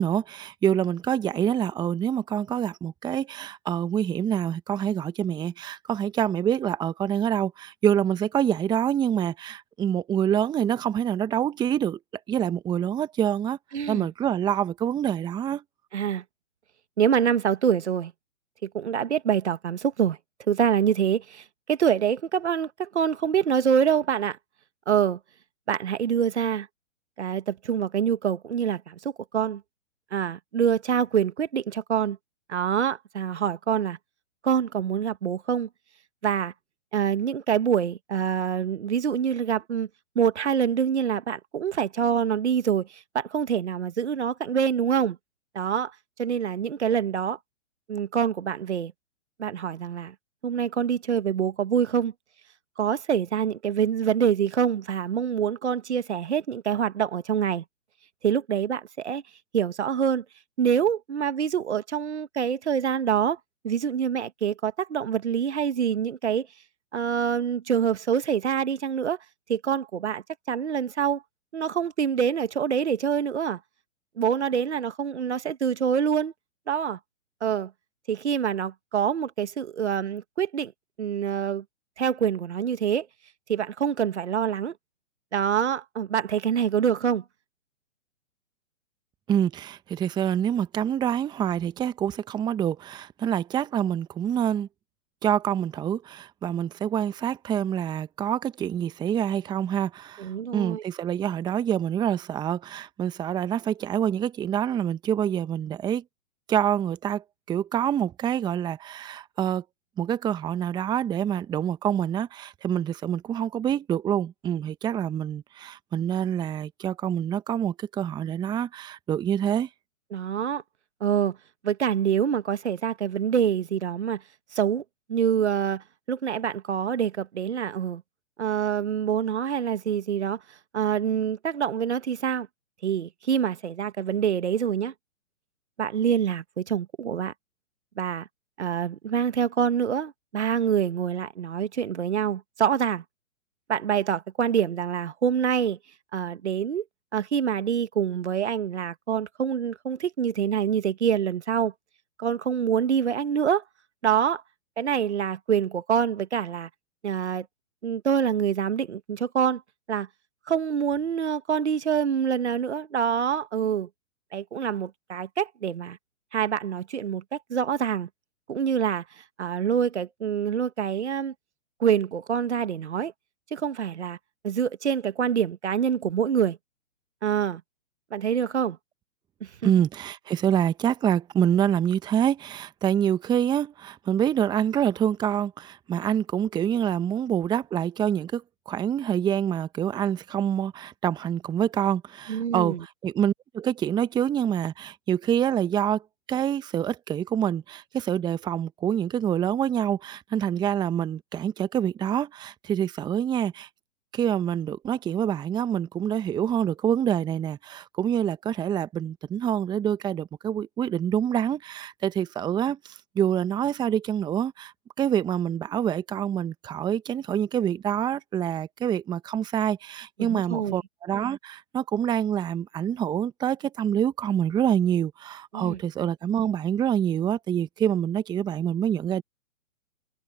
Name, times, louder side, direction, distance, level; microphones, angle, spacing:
voice 1, 0.0-12.0 12.3-13.6 13.9-15.6 89.3-94.7 95.2-106.0 106.5-109.6 110.0-119.7 179.6-196.0 196.3-203.7 204.1-214.7 215.0-229.2, right 9 dB, 10° right, 1.1 m, -26 dB
voice 2, 13.7-14.1 15.9-16.2 17.0-18.1 18.6-20.2 20.5-24.4 24.9-25.2 25.7-26.7 27.2-29.6 30.1-32.2 32.5-34.0 34.4-35.7 36.2-36.5 36.9-39.9 40.2-45.2 45.6-47.4 47.9-48.9 49.4-50.1 50.4-52.1 52.8-57.6 58.2-59.2 59.5-60.2 60.6-63.4 63.6-66.5 66.9-69.2 69.5-71.2 71.5-73.6 74.2-76.3 76.7-77.0 77.4-77.7 78.1-80.7 81.0-81.6 82.0-83.1 83.5-84.7 85.3-87.2 100.2-100.8 120.1-120.6 121.0-121.4 121.6-124.2 124.5-124.8 125.1-128.0 128.4-130.4 130.7-132.5 132.8-134.9 135.8-137.3 138.0-138.3 138.6-143.0 143.7-145.8 146.1-146.8 147.1-151.7 152.2-153.6 154.0-154.4 154.8-156.7 157.0-157.5 157.8-159.6 159.9-160.1 160.5-163.9 164.3-166.0 166.3-168.1 168.5-171.3 171.8-173.1 173.5-174.2 174.4-176.6 177.2-177.6 178.1-178.8 179.4-179.7 192.3-192.8 220.2-220.8 225.5-225.8, right 8 dB, 60° right, 1.7 m, -26 dB
figure-of-eight pair, 125°, 39 cm